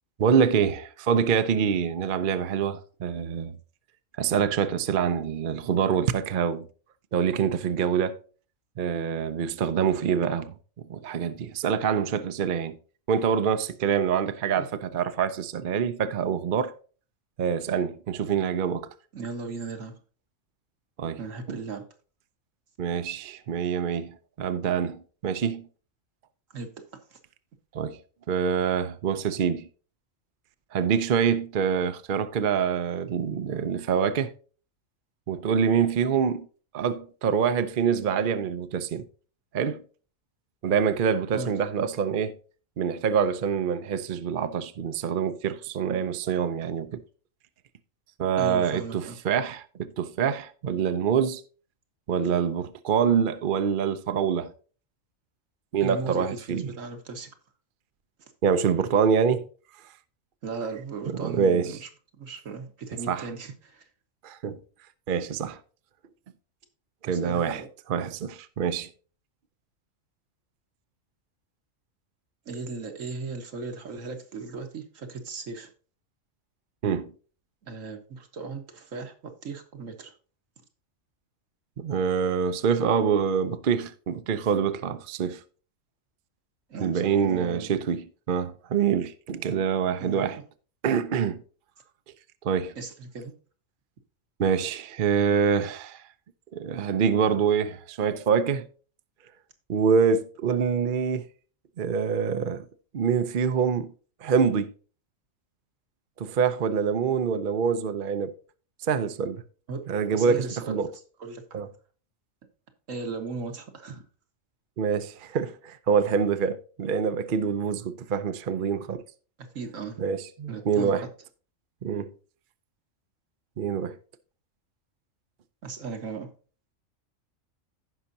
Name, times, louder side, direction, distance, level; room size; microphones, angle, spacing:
voice 1, 0.2-3.6 4.2-6.7 7.1-8.2 8.8-10.5 10.9-12.8 13.1-16.7 17.4-18.9 21.0-21.2 21.5-21.6 22.8-25.7 27.7-28.0 28.3-29.7 30.7-34.3 35.3-36.5 36.7-39.0 39.5-39.8 40.6-42.3 42.8-47.0 48.2-51.4 52.1-54.5 55.7-56.7 58.4-59.4 61.1-61.7 63.1-63.3 64.2-64.6 65.1-65.6 67.0-67.6 67.9-68.9 76.8-77.1 81.8-85.4 86.8-90.4 90.8-91.4 92.4-92.7 94.4-96.0 96.5-98.6 99.7-101.2 101.8-102.7 102.9-103.9 104.2-104.7 106.2-108.3 108.8-109.4 109.9-110.9 111.5-111.7 114.8-119.0 120.0-121.1 121.8-122.1 123.6-124.0, right 7 dB, 50° right, 0.7 m, -25 dB
voice 2, 19.1-20.0 21.2-21.8 26.5-26.7 27.1-27.2 41.3-41.5 48.4-49.2 55.8-57.3 60.4-61.9 62.2-63.8 67.1-67.7 72.5-75.7 77.6-80.1 86.7-87.8 90.0-90.2 92.7-93.3 109.7-109.8 110.1-110.8 111.2-111.4 112.9-114.0 119.5-120.0 120.5-121.1 125.6-126.3, right 4 dB, 75° right, 1.7 m, -37 dB
15.5 x 5.7 x 2.7 m
omnidirectional pair, 1.4 m